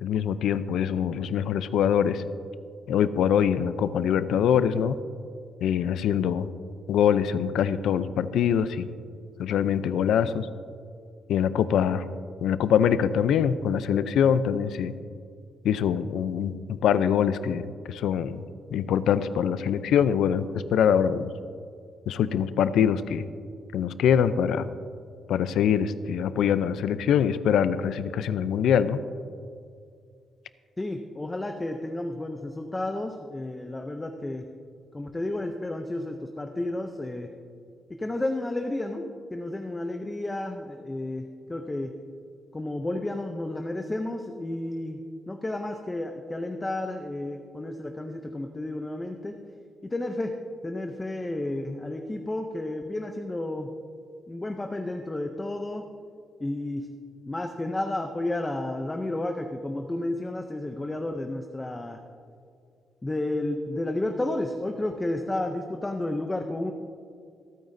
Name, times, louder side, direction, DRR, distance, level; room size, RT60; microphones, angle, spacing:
voice 1, 0.0-2.2 2.9-5.0 5.6-6.5 6.9-8.9 9.4-10.5 11.3-12.0 12.4-14.9 15.6-18.4 18.7-21.3 22.1-23.2 23.7-24.7 25.3-29.0, left 8 dB, 80° left, 13 dB, 0.5 m, -24 dB
voice 2, 30.8-34.5 34.9-37.3 37.9-41.9 42.5-45.0 45.3-49.3 49.8-50.4 50.6-53.7 54.3-55.8 56.4-56.9 57.3-62.0 63.0-66.7, left 1 dB, 10° left, 4 dB, 0.5 m, -32 dB
26.5 x 9.1 x 2.7 m, 2.3 s
cardioid pair, 170°, 0 cm